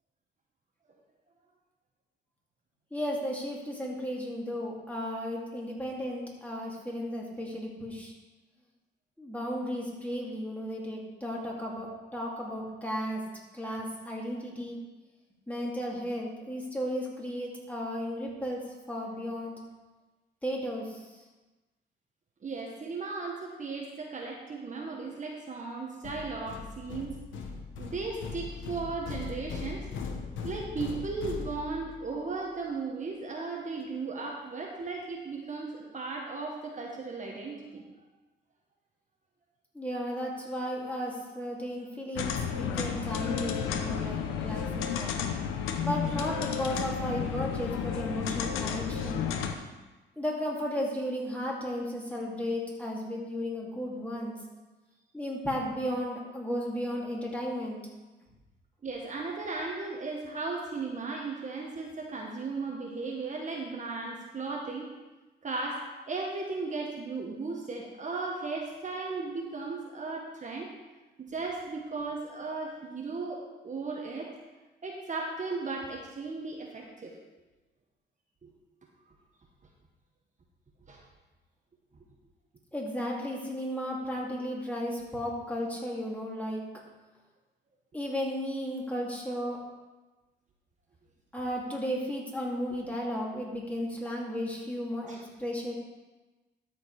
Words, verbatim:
Yes, the shift is encouraging, though uh, it's independent uh, films especially push boundaries bravely. You know, they did talk about talk about caste, class, identity, mental health. These stories create uh, you know, ripples far beyond theaters. Yes, cinema also creates the collective memories like songs, dialogue, scenes. They stick for generations. Like people bond over the movies uh, they grew up with, like it becomes part of the cultural identity. Yeah, that's why uh, certain films became timeless, you know, like classics. But not because of high budgets, but emotional connection. The comfort as during hard times is celebrate as with during a good ones. The impact beyond goes beyond entertainment. Yes, another angle is how cinema influences the consumer behavior like brands, clothing, cars, everything gets bo- boosted. A hairstyle becomes a trend just because a hero wore it. It's subtle but extremely effective. Exactly, cinema practically drives pop culture, you know, like even meme culture uh, today feeds on movie dialogue. It becomes language, humor, expression.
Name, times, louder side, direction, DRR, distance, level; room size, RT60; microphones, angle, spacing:
voice 1, 2.9-8.1 9.2-13.2 13.5-14.8 15.5-18.6 18.9-19.5 20.4-21.0 39.7-45.2 45.8-49.2 50.2-54.3 55.1-57.8 82.7-86.6 87.9-89.6 91.3-95.7, equal, 5° left, -3 dB, 2.6 m, -34 dB
voice 2, 22.4-27.2 27.8-29.9 30.4-37.8 58.8-64.9 65.4-70.7 71.2-74.3 74.8-77.1 78.4-78.5 80.9-81.0 95.1-95.2, right 3 dB, 40° right, -1 dB, 1.5 m, -36 dB
sound 1, 26.0-32.1, left 5 dB, 75° left, 1.2 m, -39 dB
sound 2, 42.1-49.5, left 7 dB, 90° left, 0.8 m, -32 dB
13.0 x 5.1 x 4.8 m, 1.2 s
cardioid pair, 90°, 20 cm